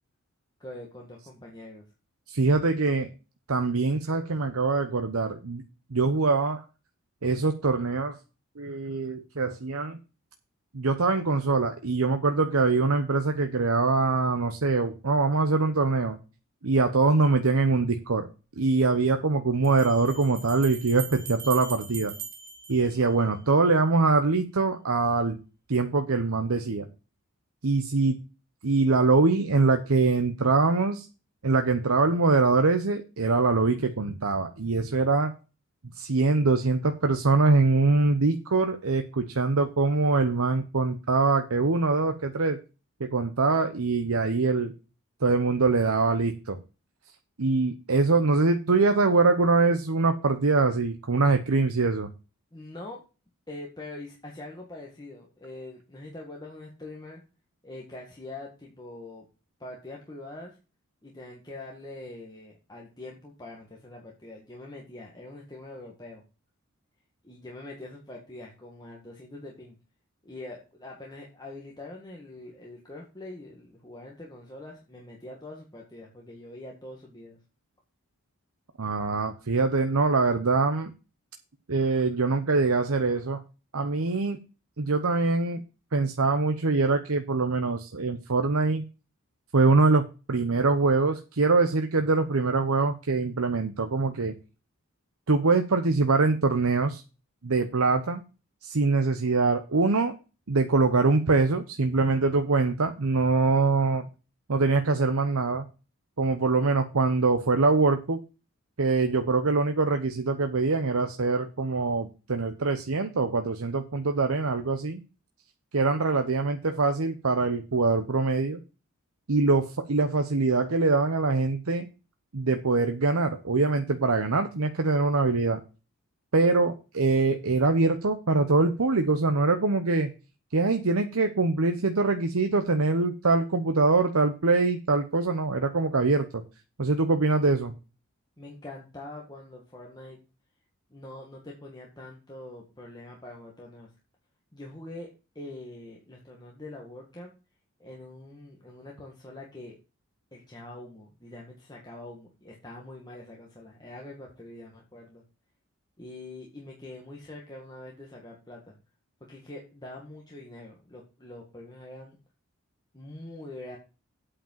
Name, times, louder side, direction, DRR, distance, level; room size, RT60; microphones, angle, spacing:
voice 1, 0.6-1.9 52.5-53.0 53.5-57.2 57.6-59.2 59.6-60.6 61.0-66.2 67.2-69.7 70.2-77.4 138.4-140.2 140.9-143.9 144.5-145.1 145.3-147.3 147.8-149.8 150.3-155.2 156.0-158.7 159.2-162.2 162.9-163.8, left 2 dB, 20° left, -1 dB, 1.7 m, -44 dB
voice 2, 2.3-3.1 3.5-5.6 5.9-6.6 7.2-8.2 8.6-10.0 10.7-16.2 16.6-18.3 18.6-22.1 22.7-25.4 25.7-26.9 27.6-28.2 28.6-31.1 31.4-35.3 35.9-42.6 43.0-44.7 45.2-46.6 47.4-52.1 78.8-80.9 81.7-83.4 83.7-84.4 84.8-85.6 85.9-88.8 89.5-94.3 95.3-97.0 97.4-98.2 98.6-100.1 100.5-104.0 104.5-105.7 106.2-108.2 108.8-115.0 115.7-118.6 119.3-121.9 122.3-125.6 126.3-130.1 130.5-136.4 136.8-137.7, right 3 dB, 90° right, 7 dB, 0.9 m, -23 dB
Bell, 18.0-18.1 19.6-23.6, right 7 dB, 45° right, 1.8 m, -41 dB
8.7 x 5.0 x 7.4 m, 0.32 s
head